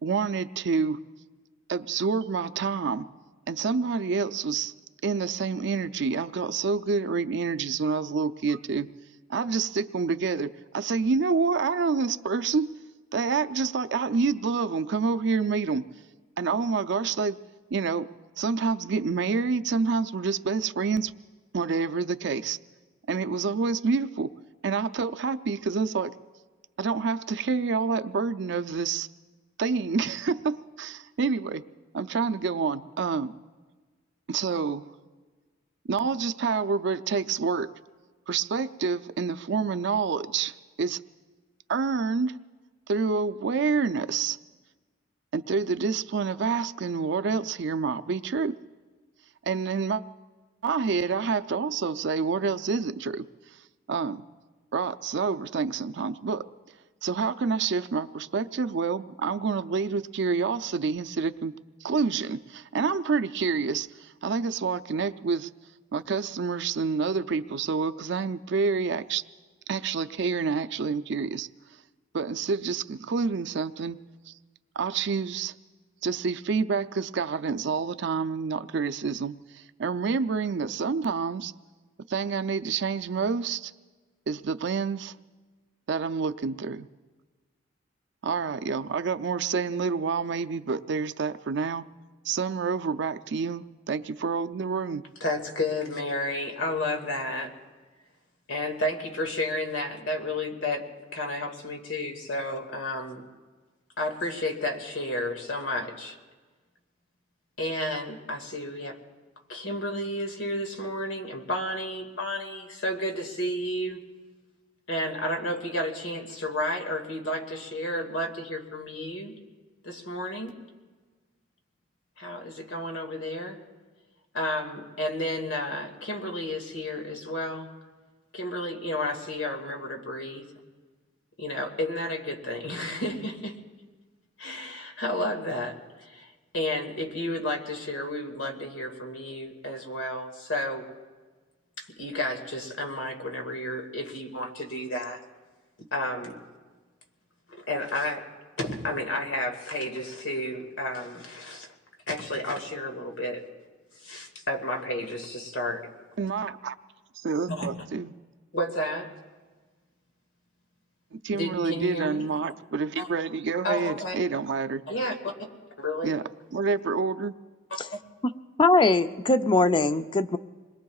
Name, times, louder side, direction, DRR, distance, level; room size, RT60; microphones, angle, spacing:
voice 1, 0.0-1.0 1.7-3.1 3.5-4.7 5.0-8.9 9.3-10.5 10.7-12.7 13.1-15.8 16.4-17.4 17.7-18.1 18.4-21.1 21.5-22.6 23.1-24.3 24.6-26.1 26.8-29.1 29.6-31.6 31.9-33.3 34.3-34.8 35.9-37.7 38.3-41.0 41.7-42.4 42.9-44.4 45.3-48.5 49.5-50.0 50.6-53.2 53.9-54.2 54.7-56.4 57.0-61.5 61.8-65.5 65.9-69.2 69.7-71.5 72.1-74.0 74.3-74.4 74.8-75.5 76.0-81.5 82.1-83.7 84.3-85.1 85.9-86.9 88.2-91.8 92.2-95.0 156.2-156.8 157.2-158.1 161.1-164.8 166.0-166.2 166.5-167.3, right 5 dB, 65° right, 10 dB, 0.5 m, -28 dB
voice 2, 95.2-97.6 98.5-103.3 104.0-106.2 107.6-109.0 109.5-114.0 114.9-119.3 119.8-120.6 122.2-123.6 124.3-127.7 128.3-130.5 131.4-133.6 134.4-140.9 141.8-145.2 145.9-146.4 147.5-148.3 148.6-151.7 152.1-153.5 154.0-155.9 157.6-157.7 158.5-159.1 161.3-162.2 163.0-163.1 163.6-164.2 164.9-165.3 165.8-166.2, left 1 dB, 90° left, 3 dB, 2.0 m, -31 dB
voice 3, 168.6-170.4, left 2 dB, 25° left, 11 dB, 0.5 m, -21 dB
27.5 x 21.5 x 2.4 m, 1.3 s
head